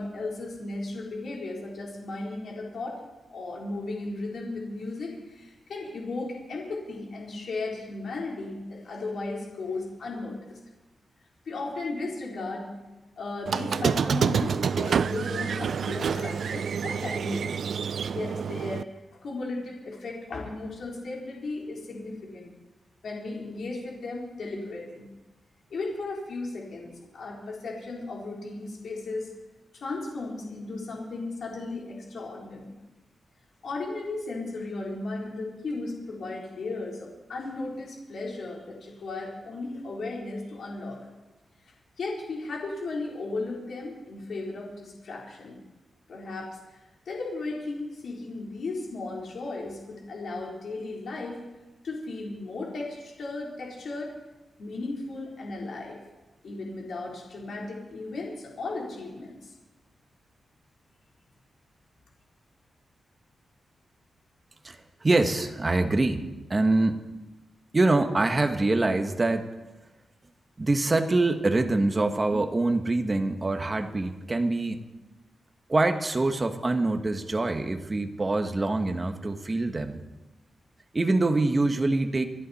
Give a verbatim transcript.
else's natural behavior, such as smiling at a thought or moving in rhythm with music, can evoke empathy and shared humanity that otherwise goes unnoticed. We often disregard uh, these micro because they don't feel like impact, yet their cumulative effect on emotional stability is significant when we engage with them deliberately. Even for a few seconds, our perception of routine spaces transforms into something subtly extraordinary. Ordinary sensory or environmental cues provide layers of unnoticed pleasure that require only awareness to unlock. Yet we habitually overlook them in favor of distraction. Perhaps deliberately seeking these small joys could allow daily life to feel more textured, textured, meaningful, and alive, even without dramatic events or achievements. Yes, I agree. And you know, I have realized that the subtle rhythms of our own breathing or heartbeat can be quite source of unnoticed joy if we pause long enough to feel them. Even though we usually take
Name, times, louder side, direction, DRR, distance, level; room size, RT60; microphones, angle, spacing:
voice 1, 0.0-3.0 3.3-10.6 11.5-12.7 13.2-17.6 18.0-22.5 23.0-25.1 25.7-29.3 29.7-32.8 33.6-41.0 41.6-45.6 46.1-51.4 51.8-54.2 54.6-56.0 56.4-59.5, left 2 dB, 70° left, -2 dB, 3.9 m, -35 dB
Squeak, 13.5-18.8, right 6 dB, 65° right, 0.5 m, -28 dB
voice 2, 64.6-66.2 66.5-67.0 67.7-69.5 70.6-74.8 75.7-80.0 80.9-82.2, right 2 dB, 25° right, 6 dB, 1.4 m, -25 dB
27.5 x 11.0 x 4.3 m, 1.1 s
wide cardioid pair, 120°, 0 cm